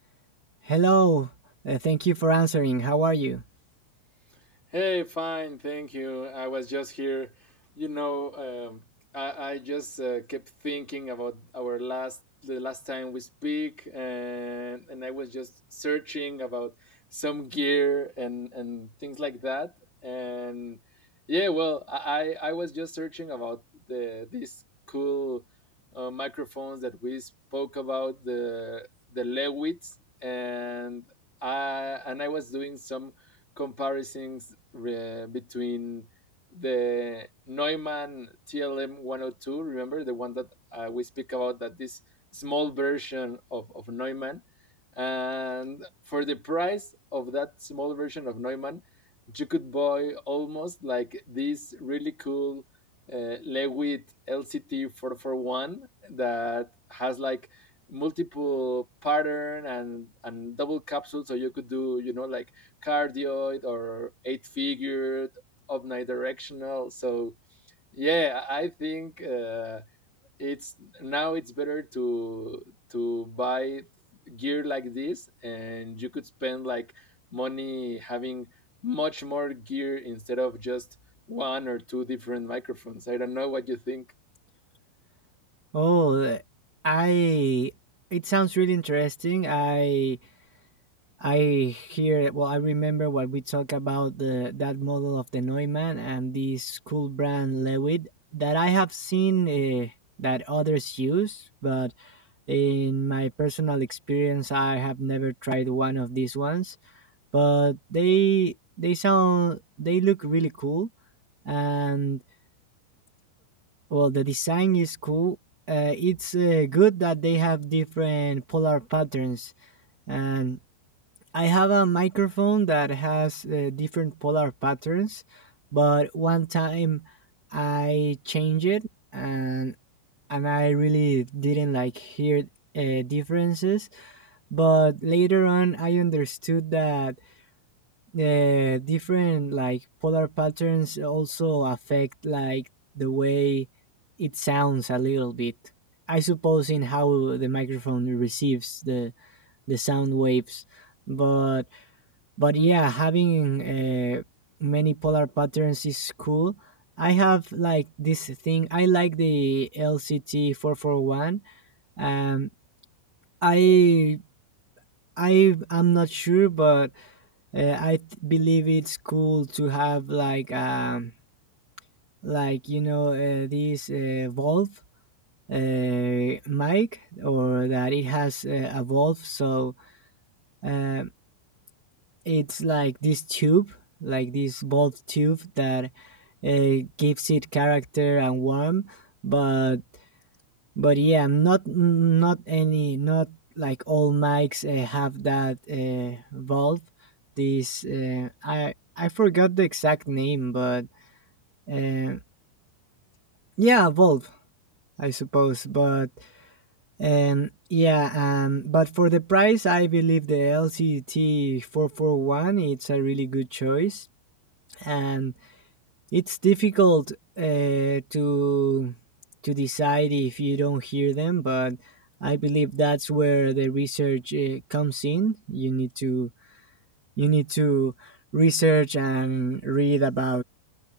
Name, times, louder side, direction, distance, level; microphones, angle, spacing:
voice 1, 0.6-1.3 1.6-3.4 85.7-86.4 86.8-87.7 88.1-90.2 91.2-99.9 100.2-102.1 102.5-106.7 107.3-110.9 111.4-112.2 113.9-115.3 115.7-119.5 120.1-120.6 121.3-125.4 125.7-127.0 127.5-128.9 129.1-129.7 130.3-132.5 132.7-134.2 134.5-137.1 138.1-142.6 142.9-143.7 144.2-145.5 146.1-149.1 149.7-150.6 151.1-151.8 152.4-154.2 154.6-156.5 157.0-161.5 162.0-162.5 163.4-164.2 165.2-167.1 167.5-171.1 172.2-174.7 175.5-179.7 180.6-181.1 182.2-183.7 184.0-186.1 186.4-189.8 190.7-196.8 197.4-200.9 201.7-202.2 203.6-204.3 205.0-206.3 207.0-214.0 214.8-215.3 216.1-218.9 219.4-221.8 222.2-226.3 227.2-230.4, right 4 dB, 65° right, 0.9 m, -24 dB
voice 2, 4.7-7.3 7.8-8.8 9.1-12.2 12.4-16.7 17.1-19.7 20.0-20.8 21.3-23.6 23.9-24.5 24.9-25.4 25.9-29.9 30.2-31.0 31.4-33.1 33.6-34.4 34.7-36.1 36.5-42.0 42.3-44.4 45.0-48.8 49.3-52.6 53.1-57.4 57.9-65.3 65.7-67.3 67.9-69.8 70.4-73.9 74.3-76.9 77.3-78.5 78.8-80.8 81.3-84.0, equal, 20° left, 2.0 m, -31 dB
omnidirectional pair, 5.9 m